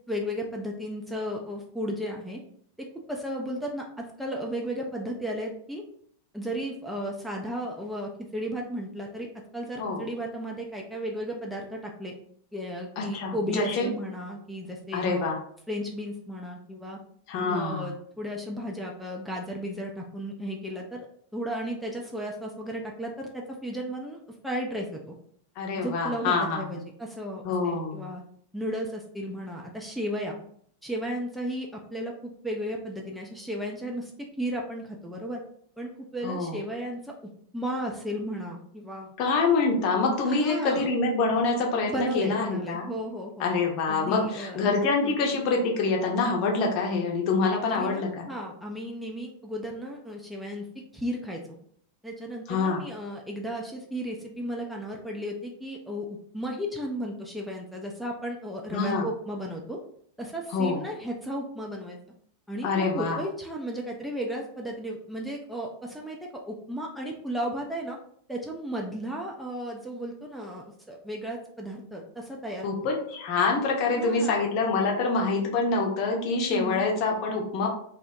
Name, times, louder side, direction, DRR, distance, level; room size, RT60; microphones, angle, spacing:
voice 1, 0.1-2.4 2.8-5.8 6.3-9.3 9.5-12.1 12.5-15.3 15.7-17.0 17.5-21.1 21.3-24.2 24.4-25.1 25.8-28.2 28.5-30.4 30.8-34.1 34.4-35.4 35.8-37.1 37.5-39.1 40.3-40.9 41.9-43.5 43.9-44.6 45.0-45.2 47.7-50.7 50.9-51.6 52.0-59.8 60.2-62.0 62.5-68.0 68.3-72.9 73.9-74.5 76.5-76.8, equal, ahead, -1 dB, 0.4 m, -34 dB
voice 2, 13.0-13.9 14.9-15.4 17.3-17.9 25.6-26.8 27.4-28.1 36.2-36.6 39.2-42.9 43.4-48.3 52.5-52.8 58.7-59.1 60.5-60.8 62.6-63.2 72.6-77.7, left 4 dB, 40° left, 0 dB, 0.7 m, -26 dB
2.8 x 2.0 x 3.6 m, 0.63 s
figure-of-eight pair, 90°, 0 cm